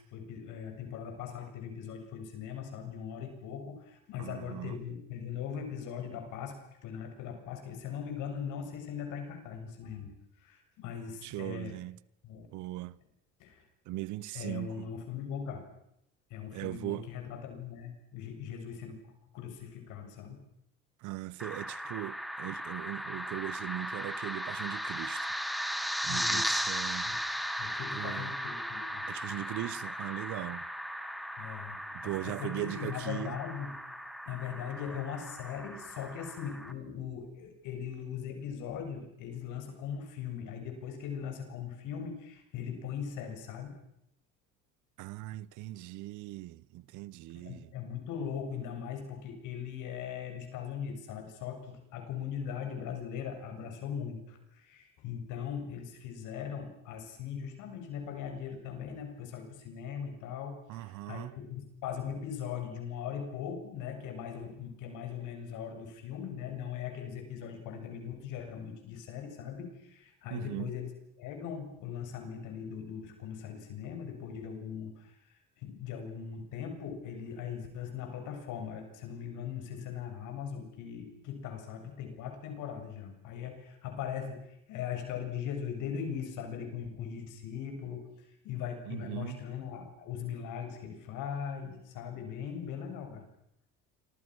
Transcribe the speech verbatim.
Foi, é, a temporada passada que teve episódio foi do cinema, sabe? De uma hora e pouco. Mas agora teve, teve um novo episódio da Páscoa, que foi na época da Páscoa. Se eu não me engano, não sei se ainda tá em cartaz no cinema. Mas Show, é, né? Boa. é, um, é um dois mil e vinte e cinco. filme bom, cara. É um É, eu filme bom que vou. retrata, né, Je- Jesus sendo crucificado, sabe? Ah, cê- é tipo. eu- eu- o que eu gostei muito era aquele Paixão de Cristo. Não sei se Isso. É tipo Paixão de Cristo, né? é, é tipo Paixão de Cristo? Ah, legal. É, Pô, já assim, peguei a dica na aqui. verdade, na verdade é uma série, só que assim, o, o- ele, os episódios eles lançam como filme. Aí depois que ele lança como filme, ele põe em série, sabe? Ah, entendi. Entendi. É muito louco, ainda mais porque ele é dos Estados Unidos, sabe? Só que a comunidade brasileira abraçou muito. Então, eles fizeram assim, justamente, né, para ganhar dinheiro também, né, para o pessoal ir pro cinema e tal. Aí Aham. eles fazem um episódio de uma hora e pouco, né, que é mais, ou- que é mais ou menos a hora do filme, né, não é aqueles episódios de quarenta minutos, geralmente de série, sabe? Aí depois Uhum. eles pegam o lançamento ali do, do- quando sai do cinema, depois de algum, de algum tempo, ele, aí eles lançam na plataforma. Se eu não me engano, não sei se é na Amazon que, que tá, sabe? Tem quatro temporadas já. Aí é- aparece é, a história de Jesus desde o início, sabe? Ele com, com os discípulos e vai, e vai Uhum. mostrando a- os milagres que ele faz, sabe? Bem, bem legal, cara.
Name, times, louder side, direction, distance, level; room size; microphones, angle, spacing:
voice 1, 0.1-11.8 12.2-12.5 13.4-13.7 14.3-15.7 16.3-19.0 19.3-20.4 26.1-26.5 27.1-27.2 27.6-29.1 31.4-33.8 34.3-43.8 47.3-70.9 71.2-93.3, left 8 dB, 75° left, 7.3 m, -40 dB
voice 2, 4.2-4.8 11.2-12.0 12.5-13.0 13.9-14.9 16.5-17.1 21.0-27.1 27.9-28.3 29.1-30.7 31.9-33.4 45.0-47.7 60.7-61.3 70.3-70.7 88.9-89.4, right 17 dB, 70° right, 1.0 m, -39 dB
sound 1, 21.4-36.7, equal, ahead, 2.3 m, -37 dB
27.5 x 25.5 x 6.3 m
supercardioid pair, 90°, 31 cm